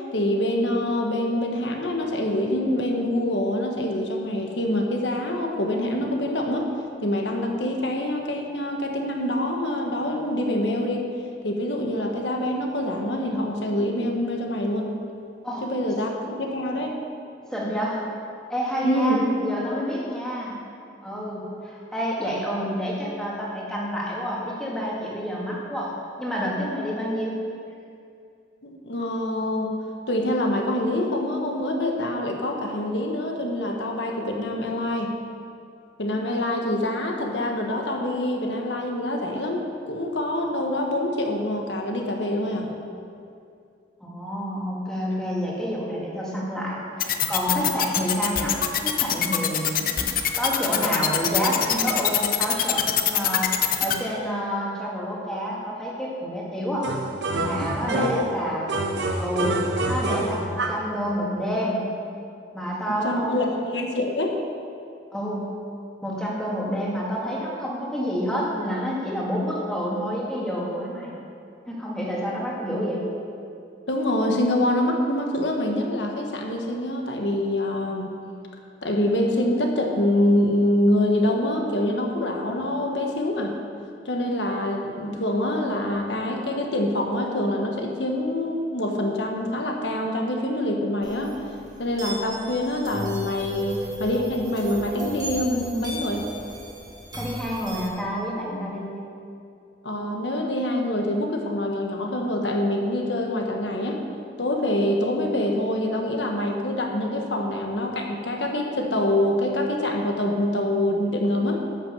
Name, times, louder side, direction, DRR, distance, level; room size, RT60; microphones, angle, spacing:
voice 1, 0.1-6.7 7.0-11.0 11.4-14.9 15.6-16.9 18.8-19.2 28.6-29.8 30.1-35.1 36.0-42.7 58.0-58.2 63.0-64.4 73.9-78.2 78.8-83.5 84.0-91.3 91.8-96.3 99.8-104.0 104.4-111.6, left 1 dB, 75° left, 2 dB, 1.3 m, -25 dB
voice 2, 17.5-18.0 18.5-20.6 21.0-27.4 44.0-48.6 48.8-56.9 57.4-58.7 59.2-61.8 62.5-63.5 65.1-65.5 66.0-71.1 71.6-73.1 97.2-99.0, equal, 5° left, -5 dB, 1.9 m, -28 dB
sound 1, 47.0-53.9, left 10 dB, 50° left, 0.6 m, -22 dB
sound 2, 56.8-58.3 58.7-60.9, right 2 dB, 80° right, 0.9 m, -27 dB
sound 3, 91.0-97.9, right 1 dB, 20° right, 1.7 m, -35 dB
10.5 x 6.3 x 6.8 m, 2.4 s
head